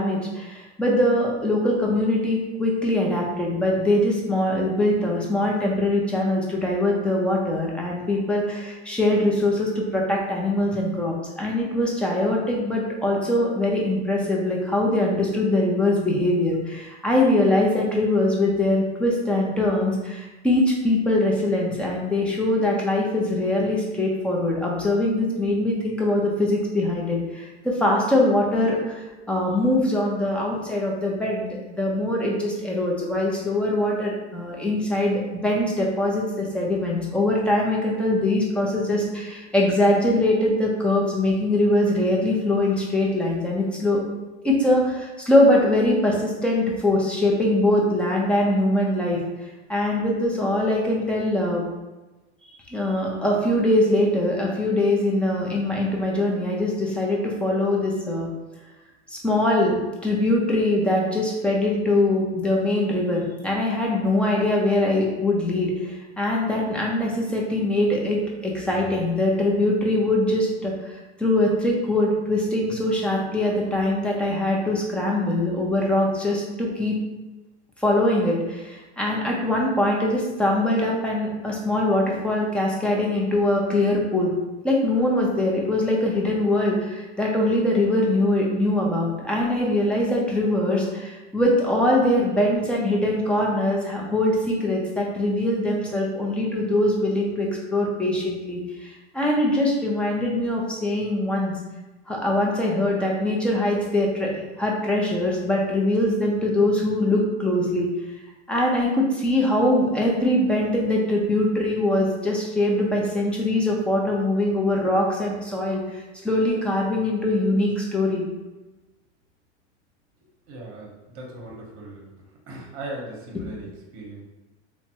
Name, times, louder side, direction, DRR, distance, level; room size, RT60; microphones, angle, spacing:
voice 1, 0.0-44.0 44.4-49.2 49.7-51.6 52.7-58.3 59.1-59.8 60.0-77.0 77.8-84.3 84.6-101.5 102.1-107.9 108.5-116.0 116.2-118.2, left 1 dB, 5° left, -3 dB, 0.4 m, -22 dB
voice 2, 120.5-122.1 122.5-124.2, right 1 dB, 40° right, -1 dB, 0.9 m, -38 dB
3.3 x 2.0 x 2.8 m, 1.1 s
supercardioid pair, 120°, 35 cm